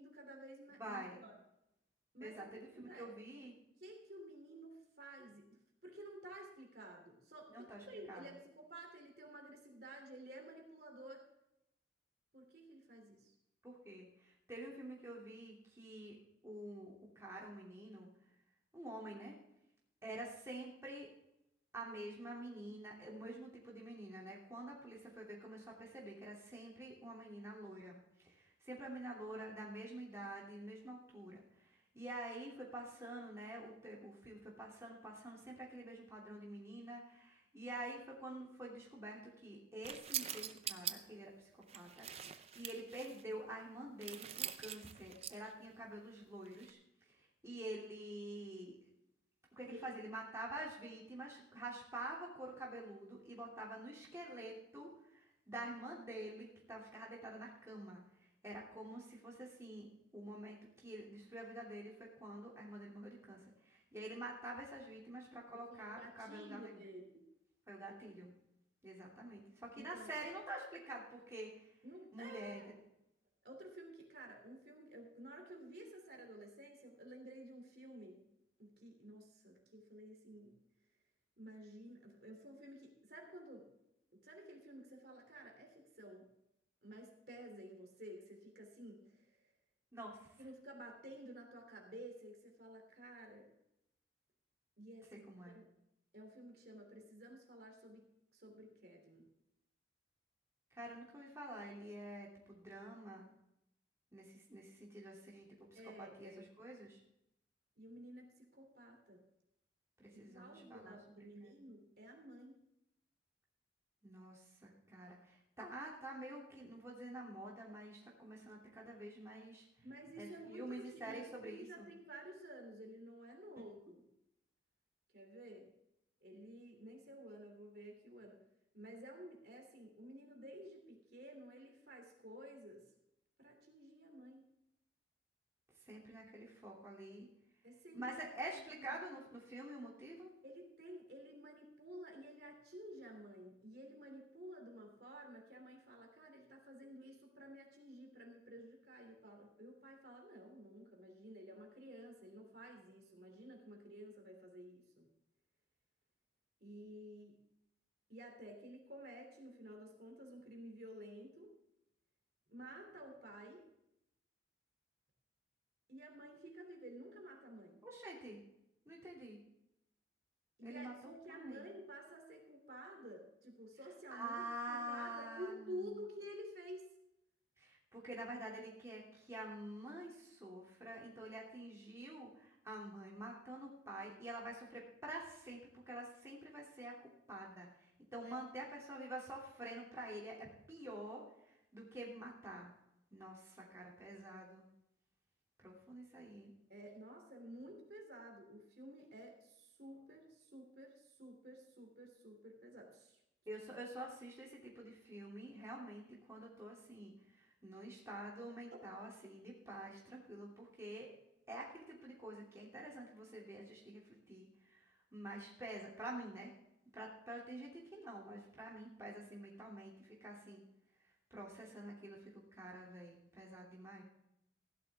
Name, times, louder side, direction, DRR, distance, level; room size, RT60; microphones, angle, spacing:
voice 1, 0.0-1.4 2.1-3.5 3.8-11.2 12.3-13.3 49.7-49.9 65.7-67.2 69.8-70.1 71.8-72.7 73.4-78.2 78.6-80.5 81.4-83.7 84.1-86.3 86.8-89.5 90.4-93.5 94.8-95.7 96.1-98.0 98.3-99.3 105.7-106.5 107.8-109.2 110.1-112.6 119.8-124.0 125.1-125.7 126.2-128.4 128.7-132.8 133.4-134.4 137.6-138.2 138.5-139.0 140.4-155.1 156.6-157.4 158.1-161.5 162.5-163.6 165.9-167.8 170.6-176.9 188.2-188.4 196.7-203.2, right 1 dB, 55° right, 2 dB, 3.1 m, -53 dB
voice 2, 0.8-1.2 2.2-2.7 2.9-3.5 7.5-8.3 13.6-16.2 16.4-18.1 18.7-19.4 20.0-21.1 21.7-46.8 47.1-48.8 49.6-58.0 58.4-59.9 60.1-66.8 67.7-68.3 68.8-71.7 72.1-72.9 89.9-90.3 95.3-95.6 100.7-103.3 104.1-107.0 110.0-111.0 111.4-111.7 114.0-119.7 120.2-121.9 123.6-123.7 135.9-137.3 137.9-140.3 167.8-168.4 168.9-169.4 170.6-171.6 174.1-175.9 177.6-192.7 193.1-194.7 195.6-196.5 203.5-211.1 211.5-216.5 216.9-220.6 221.3-224.0, right 1 dB, 15° right, -4 dB, 2.8 m, -48 dB
sound 1, 39.8-40.9 41.6-43.2 44.0-45.5 46.5-46.7, right 10 dB, 35° right, 0.6 m, -44 dB
16.0 x 11.0 x 3.6 m, 0.81 s
head